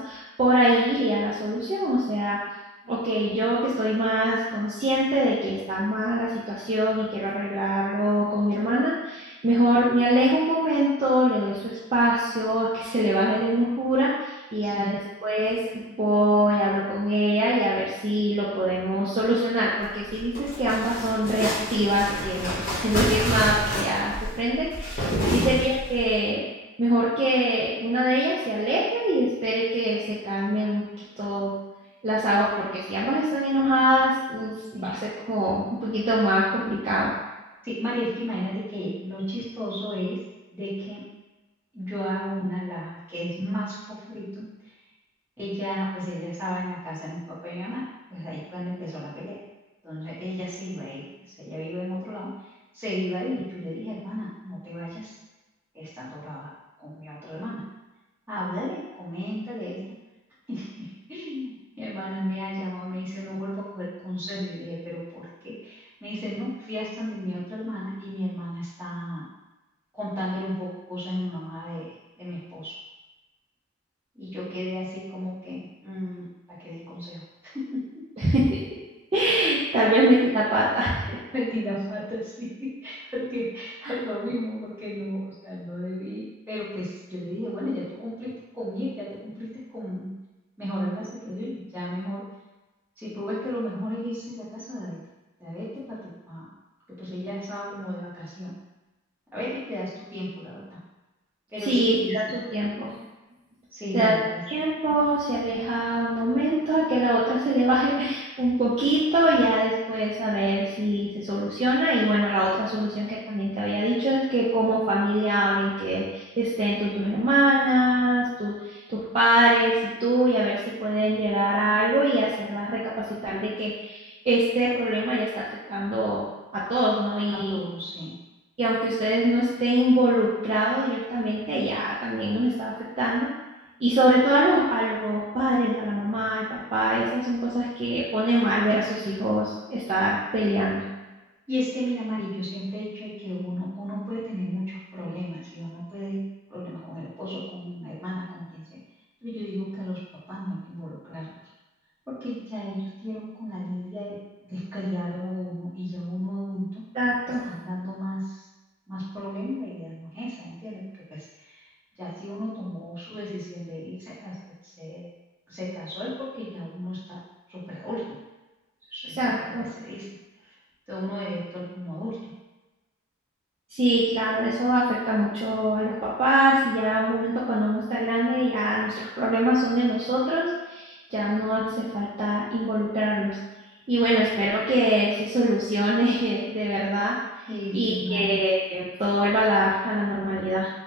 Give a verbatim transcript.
por ahí iría la solución, o sea, ok, yo que estoy más consciente de que está mal la situación y quiero arreglarlo con mi hermana, mejor me alejo un momento, le doy su espacio, que se le baje la locura y ya Sí. después voy, hablo con ella y a ver si lo podemos solucionar, porque si dices que ambas son reactivas y en lo que es más ya se prenden, sí sería que mejor que una de ellas se aleje y espere que se calmen un poquito las aguas, porque si ambas están enojadas, pues, va a ser como un poquito más complicado. Sí, María, es que imagínate que lo chistoso es de que yo a una, la que es más fofrito, ella, pues ella estaba en la casa de mi papá y mi mamá, pues ahí fue donde empezó la pelea. Entonces ella se iba a ir, pues ella vive en otro lado, se iba a ir y yo le dije, hermana, no te vayas estando brava con mi otra hermana. Háblale, coméntale esto. Mi hermana me ha llamado, me dice, no vuelvo a coger consejo. Yo le dije, ¿pero por qué? Me dice, no, fui hasta donde mi otra hermana y mi hermana está contándole un poco cosas a mi mamá de, de mi esposo. Y yo quedé así como que, mm, ¿para qué di consejo? Tal vez metí la pata. Metí la pata, sí, porque por lo mismo, porque no, o sea, no debí, pero pues yo le dije, bueno, ya tú cumpliste con ir, ya tú cumpliste con mejorar la situación, ya mejor, si tú ves que lo mejor es irse de la casa, vete, ya vete para tu, pa, porque pues ella estaba como de vacación, a vete y te das tu tiempo, la verdad, pero Sí, sí, te da su tiempo. sí, Se la da verdad, su tiempo, se aleja un momento, a que la otra se le baje un poquito, ya después a ver si se soluciona. Y bueno, la otra solución que también te había dicho es que como familia hablen, que estén tus dos hermanas, tu- tus padres y tú, y a ver si pueden llegar a algo y hacerlas recapacitar de que este problema ya está afectando a todos, ¿no? a Y todos, sí, y aunque ustedes no estén involucrados directamente, ya también nos está afectando. Y sobre todo a los, a los padres, a la mamá, al papá, esas son cosas que ponen mal ver a sus hijos estar peleando. y es que mira, Mari, yo siempre he dicho de que uno, uno puede tener muchos problemas y uno puede problemas con el esposo, con una hermana, con quien sea, pero yo digo que a los papás no hay que involucrarlos, porque ya ellos dieron con la lidia de, de criarlo a uno y ya uno adulto le Exacto. están dando más, más problemas, la idea no es esa, ¿entiendes? Porque pues ya si uno tomó su decisión de irse, hasta se, se casó es porque ya uno está súper adulto, eso es lo que a Exacto. veces se dice, entonces uno debería actuar como adulto. Sí, claro, eso afecta mucho a los papás y ya un momento cuando uno está grande ya nuestros problemas son de nosotros, ya no hace falta involucrarlos. Y bueno, espero que se solucione de verdad Sí, sí, y no. que todo vuelva a la, a la normalidad.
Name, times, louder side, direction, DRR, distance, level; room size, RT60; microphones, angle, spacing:
voice 1, 0.0-2.4 2.9-26.4 26.8-30.9 31.2-31.6 32.0-37.1 78.2-78.8 79.1-81.2 101.6-103.0 103.9-104.1 104.5-127.6 128.6-133.3 133.8-140.8 156.9-157.4 169.2-169.7 173.7-183.4 183.9-187.2 187.7-190.7, right 1 dB, 30° right, -8 dB, 0.4 m, -24 dB
sound 1, 20.0-26.1, equal, 40° left, 0.8 m, -28 dB
voice 2, 37.6-40.2 40.5-41.1 41.7-44.4 45.4-47.8 48.1-49.4 49.8-52.3 52.7-55.1 55.7-56.5 56.8-57.6 58.3-59.8 60.5-69.3 69.9-71.9 72.2-72.8 74.1-77.2 77.5-77.8 81.3-90.1 90.6-92.3 93.0-95.0 95.4-96.5 96.9-98.5 99.3-100.6 101.5-102.3 103.7-104.4 127.3-128.1 141.5-148.8 149.2-150.0 150.3-151.3 152.1-154.2 154.4-156.8 157.4-158.4 158.9-160.8 161.1-161.6 162.0-164.4 164.6-165.1 165.5-167.2 167.5-168.1 168.9-170.1 170.9-172.2 187.5-188.4, equal, 10° right, -10 dB, 1.0 m, -33 dB
3.3 x 2.0 x 2.7 m, 1.1 s
head